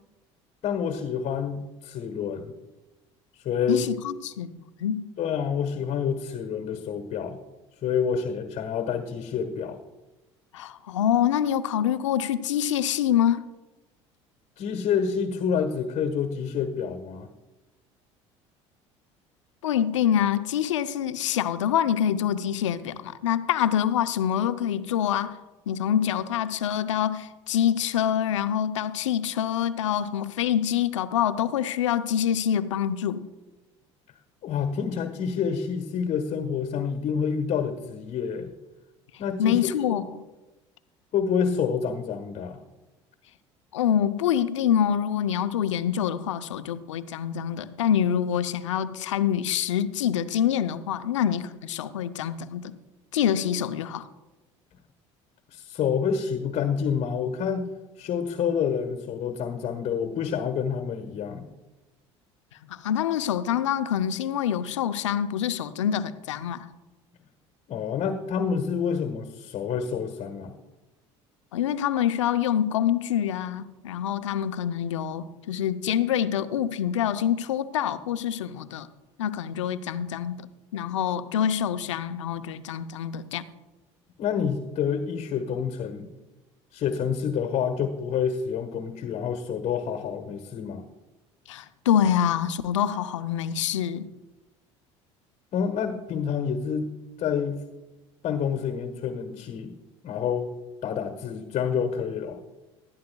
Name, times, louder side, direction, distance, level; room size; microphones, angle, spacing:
voice 1, 0.6-2.5 3.4-3.9 5.2-7.4 7.8-9.8 14.6-17.3 34.4-38.5 39.2-40.0 41.1-42.6 55.5-61.5 67.7-70.5 84.2-86.1 86.7-90.8 95.5-96.9 97.2-97.6 98.2-99.8 100.0-100.5 100.8-102.4, left 7 dB, 50° left, 1.3 m, -28 dB
voice 2, 3.7-5.1 10.5-13.4 19.6-25.4 25.7-33.3 39.4-40.0 43.7-52.7 53.1-54.1 62.7-66.7 71.5-78.9 79.2-80.5 80.7-83.4 91.5-94.1, left 9 dB, 90° left, 0.6 m, -26 dB
18.5 x 12.5 x 2.3 m
hypercardioid pair, 70°, 15 cm